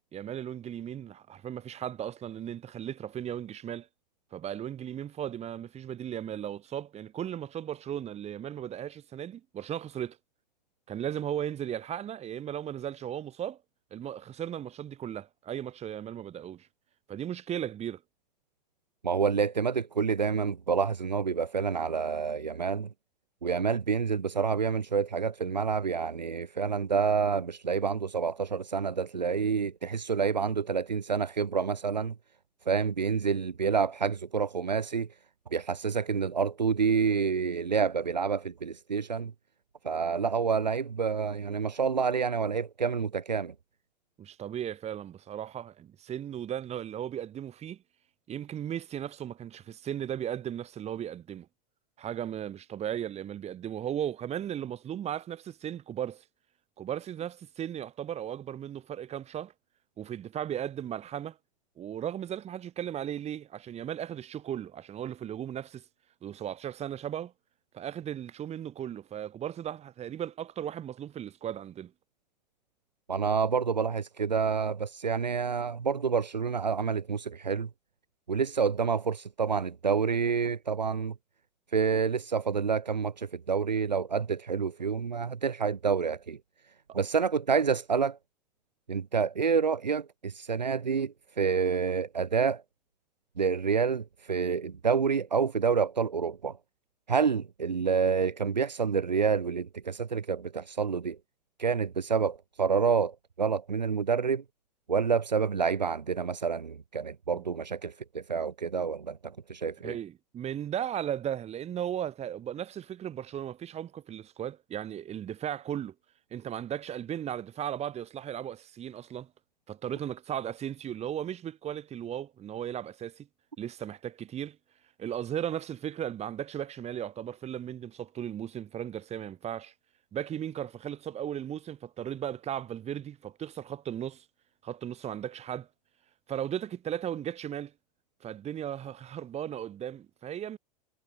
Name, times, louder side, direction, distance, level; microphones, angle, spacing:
voice 1, 0.1-3.9 4.3-10.2 10.9-13.6 13.9-16.7 17.1-18.0 44.2-47.8 48.3-51.5 52.0-56.2 56.8-59.5 60.0-61.4 61.8-65.8 66.2-67.3 67.7-71.9 86.9-87.0 107.3-107.4 109.8-115.9 116.3-119.3 119.7-123.3 123.6-124.6 125.0-129.7 130.1-134.2 134.6-135.7 136.3-137.7 138.2-140.6, right 10 dB, 30° right, 6.6 m, -36 dB
voice 2, 19.0-22.9 23.4-32.1 32.7-35.1 35.5-39.3 39.8-43.5 73.1-77.7 78.3-81.2 81.7-86.4 86.9-88.2 88.9-92.6 93.4-96.6 97.1-101.2 101.6-104.4 104.9-110.0, right 6 dB, 85° right, 0.8 m, -28 dB
figure-of-eight pair, 85°, 21 cm